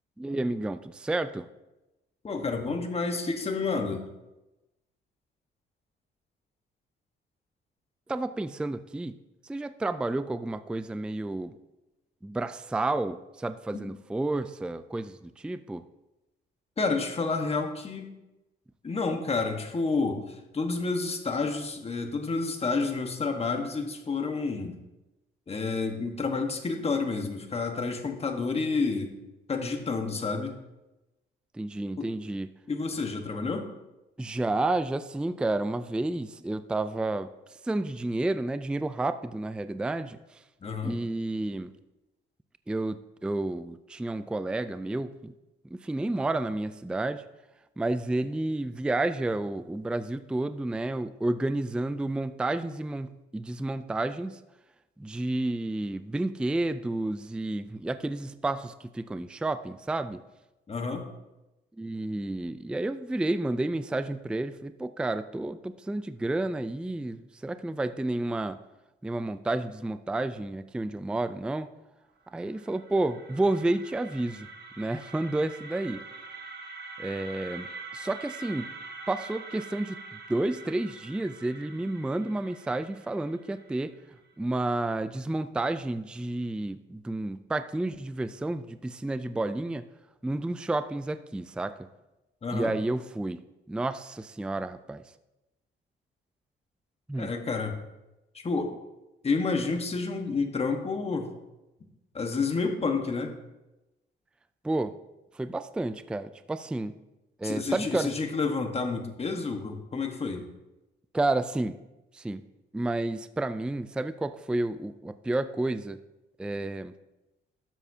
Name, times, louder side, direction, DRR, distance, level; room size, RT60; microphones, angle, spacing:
voice 1, 0.2-1.5 8.1-9.2 9.4-11.5 12.2-15.8 31.5-32.5 34.2-40.4 40.8-41.7 42.7-45.3 45.6-47.2 47.8-54.4 55.0-60.2 61.8-68.6 69.0-71.7 72.3-74.5 74.8-76.0 77.0-77.7 77.9-78.7 79.1-83.9 84.4-89.9 90.2-91.9 92.5-95.0 97.1-97.3 104.6-104.9 105.3-107.0 107.4-108.1 111.1-111.8 112.1-112.4 112.7-116.0 116.4-116.9, right 2 dB, 5° right, 12 dB, 0.3 m, -31 dB
voice 2, 2.2-4.0 13.7-13.9 16.8-18.1 18.8-24.7 25.5-29.1 29.5-30.6 32.0-32.1 32.7-33.7 40.6-41.0 60.7-61.0 92.4-92.7 97.2-97.7 98.3-98.7 99.2-101.3 102.1-103.3 107.4-110.4, left 4 dB, 30° left, 4 dB, 1.3 m, -29 dB
sound 1, 72.3-84.3, right 3 dB, 55° right, 1.1 m, -45 dB
12.5 x 7.1 x 2.8 m, 0.99 s
cardioid pair, 90°, 20 cm